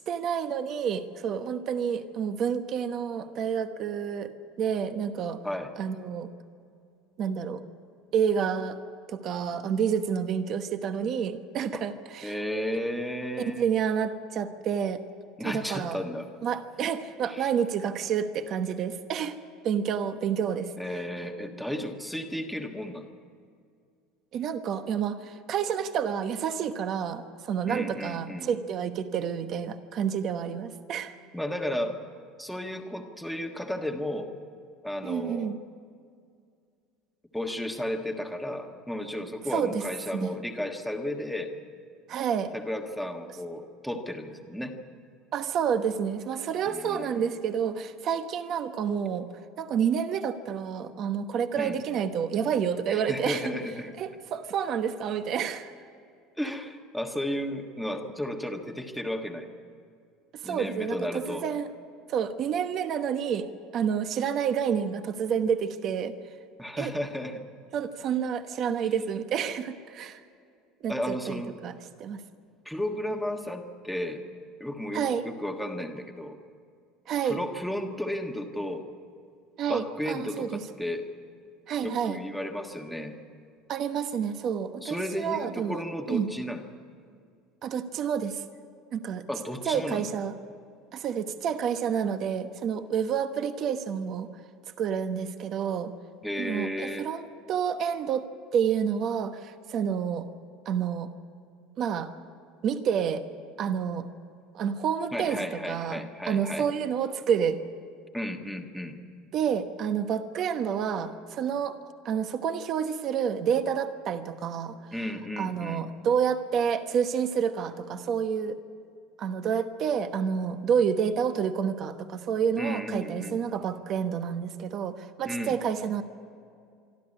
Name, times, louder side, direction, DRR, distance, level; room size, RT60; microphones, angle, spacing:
voice 1, 0.0-4.3 4.6-5.4 5.8-6.3 7.2-7.6 8.1-8.8 9.1-12.3 13.4-15.0 15.4-16.0 16.4-19.4 19.6-20.7 24.3-31.1 35.0-35.6 39.5-39.7 40.1-40.3 42.1-42.5 45.3-49.3 49.6-53.5 54.0-55.7 60.3-61.7 62.1-66.1 66.8-66.9 67.7-70.2 70.8-71.7 72.0-72.2 74.9-75.2 77.1-77.4 79.6-80.6 81.7-82.2 83.7-86.3 87.6-88.4 88.9-89.2 89.7-90.3 90.9-94.3 94.8-95.9 96.4-98.3 98.5-100.3 100.6-101.1 101.8-102.1 102.6-103.2 103.6-104.1 104.5-107.6 109.3-111.8 112.0-115.0 115.4-118.6 119.2-126.0, right 7 dB, 40° right, 9 dB, 1.1 m, -29 dB
voice 2, 12.2-13.6 15.4-16.3 17.3-17.5 20.8-23.1 27.7-28.5 31.3-32.0 32.4-34.3 34.8-35.5 37.3-41.5 42.5-44.8 46.7-47.2 51.6-51.8 52.9-53.9 56.4-59.5 60.4-61.5 66.6-67.4 70.9-71.5 72.6-74.2 74.6-76.4 77.2-78.9 79.7-81.1 81.8-83.1 84.8-86.6 89.3-90.1 96.2-97.1 105.1-106.7 108.1-109.0 114.9-115.8 122.6-123.4 125.2-125.6, left 1 dB, ahead, 3 dB, 1.4 m, -33 dB
25.0 x 13.0 x 9.8 m, 2.3 s
cardioid pair, 155°, 0 cm